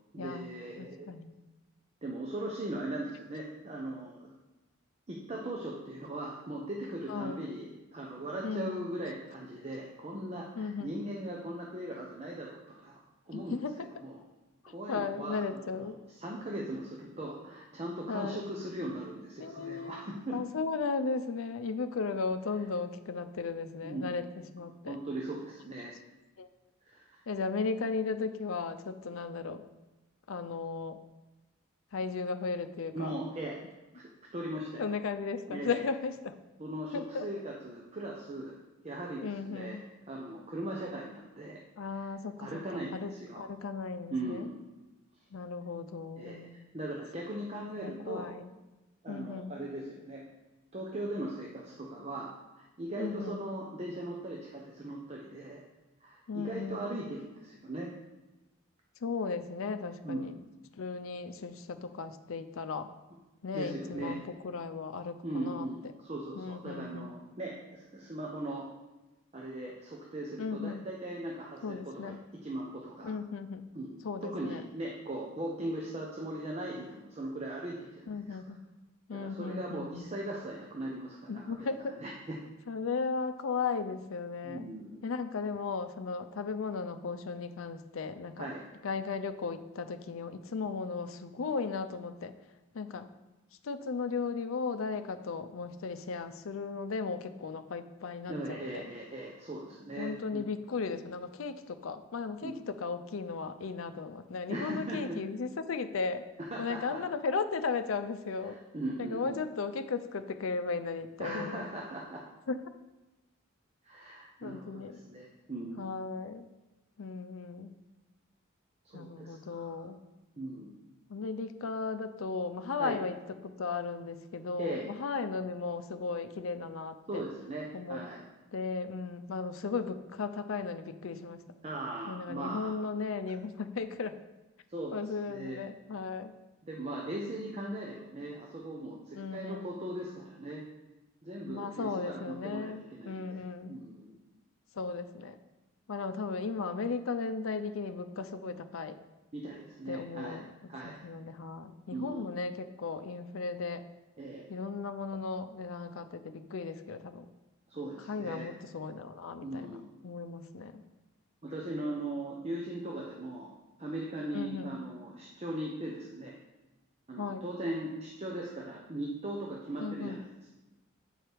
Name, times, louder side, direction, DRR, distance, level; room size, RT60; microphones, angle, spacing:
voice 1, 0.1-1.1 2.0-4.3 5.1-13.0 13.3-13.6 14.0-14.2 14.7-15.4 15.8-15.9 16.2-20.4 23.8-24.2 24.8-25.9 26.9-27.2 32.9-33.6 34.3-34.9 35.5-35.8 36.6-39.8 40.1-41.6 42.0-42.1 42.4-43.4 44.1-44.5 46.2-46.4 46.7-48.3 49.0-50.2 50.7-55.6 56.0-57.9 60.0-60.3 63.5-64.2 65.2-68.7 69.3-73.1 73.7-78.4 79.1-81.7 82.0-82.4 84.4-85.0 88.4-88.6 98.3-100.4 102.4-102.6 104.5-105.2 106.5-107.0 108.7-109.4 111.2-112.2 113.8-115.9 118.8-119.7 120.4-120.7 122.8-123.0 124.6-124.8 127.1-128.2 131.6-132.7 134.7-134.9 135.3-135.6 136.6-140.6 141.2-143.4 143.7-144.1 149.3-150.4 150.7-151.0 151.9-152.2 154.2-154.5 157.7-158.5 159.4-159.9 161.4-163.5 163.8-166.4 167.1-170.2, right 1 dB, 30° right, -1 dB, 0.8 m, -39 dB
voice 2, 0.8-1.3 7.1-7.5 8.4-8.9 10.6-10.9 13.3-13.9 14.6-16.0 18.1-18.5 19.4-20.0 20.3-25.0 26.4-26.5 27.3-29.6 30.3-31.0 31.9-33.2 34.8-36.4 36.9-37.3 39.2-39.8 41.8-44.5 45.3-46.7 47.8-48.5 49.1-49.5 53.0-53.4 56.3-56.9 59.0-60.4 60.8-62.9 63.4-65.7 66.4-67.1 70.4-70.8 71.6-72.2 73.0-73.7 74.0-74.6 78.1-78.6 79.1-80.1 81.3-81.9 82.7-84.7 85.0-88.5 88.8-92.3 92.7-93.1 93.6-98.9 100.0-106.3 106.6-108.6 109.0-111.7 112.5-112.6 114.4-115.0 115.8-116.5 117.0-117.7 118.9-120.0 121.1-123.2 123.4-127.2 127.7-128.0 128.5-131.4 132.1-134.2 134.9-136.3 139.1-139.7 141.4-143.8 144.7-145.4 145.9-149.0 149.9-150.4 150.8-153.8 154.5-157.3 158.1-159.8 160.0-160.8 164.3-164.8 167.2-167.5 169.8-170.2, left 4 dB, 80° left, 11 dB, 0.5 m, -36 dB
8.0 x 5.0 x 4.5 m, 1.1 s
head